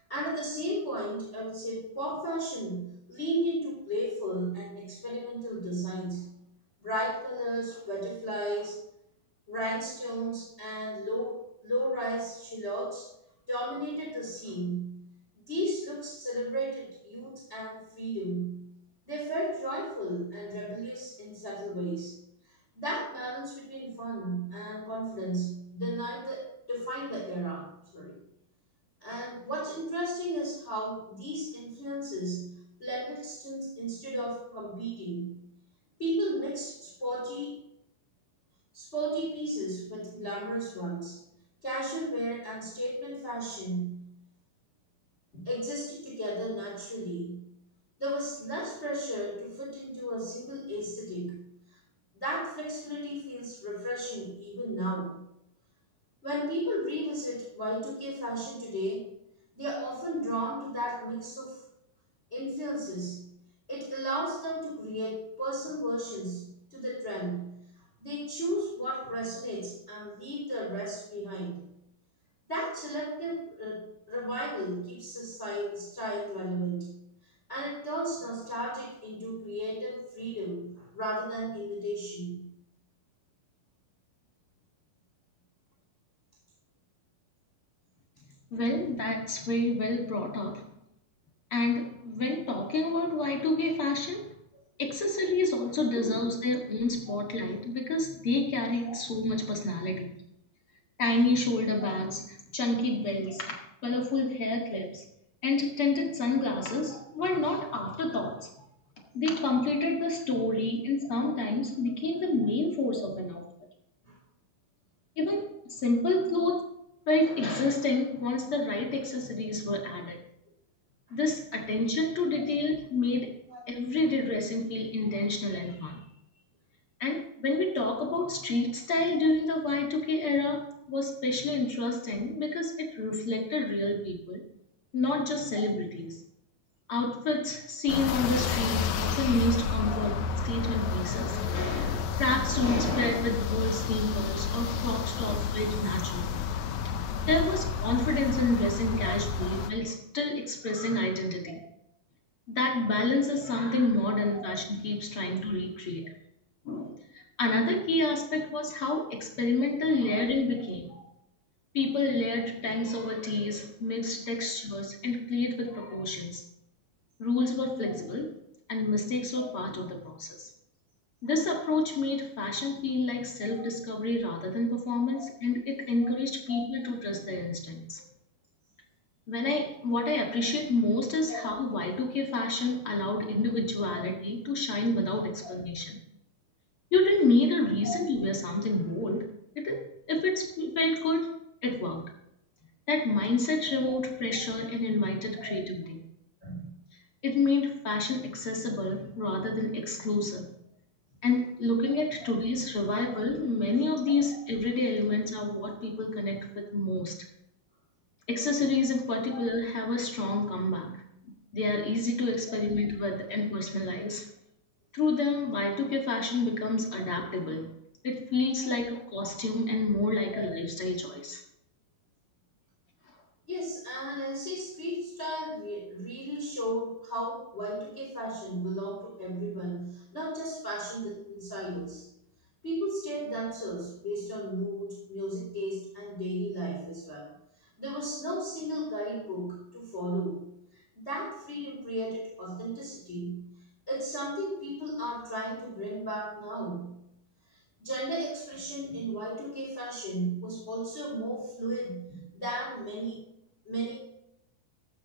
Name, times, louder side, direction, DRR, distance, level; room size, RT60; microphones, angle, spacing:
voice 1, 0.0-6.3 6.8-8.8 9.5-13.1 13.5-15.0 15.5-18.6 19.1-22.2 22.8-28.2 29.0-35.4 36.0-37.6 38.7-41.2 41.6-44.0 45.3-47.4 48.0-51.4 52.1-55.2 56.2-59.1 59.6-61.6 62.3-63.2 63.7-67.5 68.0-71.6 72.5-76.9 77.5-82.6 95.9-96.1 98.8-99.0 101.8-101.9 103.3-103.4 112.9-113.0 114.0-114.2 116.4-116.5 121.1-121.2 123.5-123.6 139.8-140.1 147.5-147.6 149.0-149.5 151.5-151.6 153.4-153.5 154.3-154.5 160.9-161.0 164.4-164.5 169.4-169.5 172.6-172.7 173.4-173.6 175.1-175.3 176.0-176.1 176.5-176.6 181.3-181.4 183.9-184.0 185.4-185.5 187.8-188.0 193.9-194.0 195.4-195.6 196.4-196.7 202.2-202.3 203.0-203.1 204.1-204.2 209.3-209.4 212.5-212.6 220.3-220.5 223.5-232.1 232.6-237.3 237.8-240.4 240.7-243.4 243.9-246.9 247.8-253.2 253.7-253.9, right 1 dB, 15° left, -2 dB, 3.5 m, -34 dB
voice 2, 88.5-90.7 91.5-94.3 94.8-100.1 101.0-102.2 102.5-105.0 105.4-108.7 109.1-113.5 115.2-116.6 117.1-120.2 121.1-123.3 123.7-126.1 127.0-134.4 134.9-136.2 136.9-140.1 140.4-146.3 147.3-151.6 152.5-156.1 156.7-160.9 161.7-166.4 167.2-168.3 168.7-170.5 171.2-178.0 179.3-186.0 186.9-189.3 189.6-189.8 190.1-192.0 192.9-196.0 197.2-200.5 201.2-207.2 208.3-211.0 211.5-214.3 214.9-217.7 218.0-221.4, left 2 dB, 45° left, 1 dB, 2.2 m, -29 dB
sound 1, 137.9-149.7, left 6 dB, 90° left, 1.6 m, -31 dB
15.0 x 12.0 x 3.0 m, 0.77 s
omnidirectional pair, 4.5 m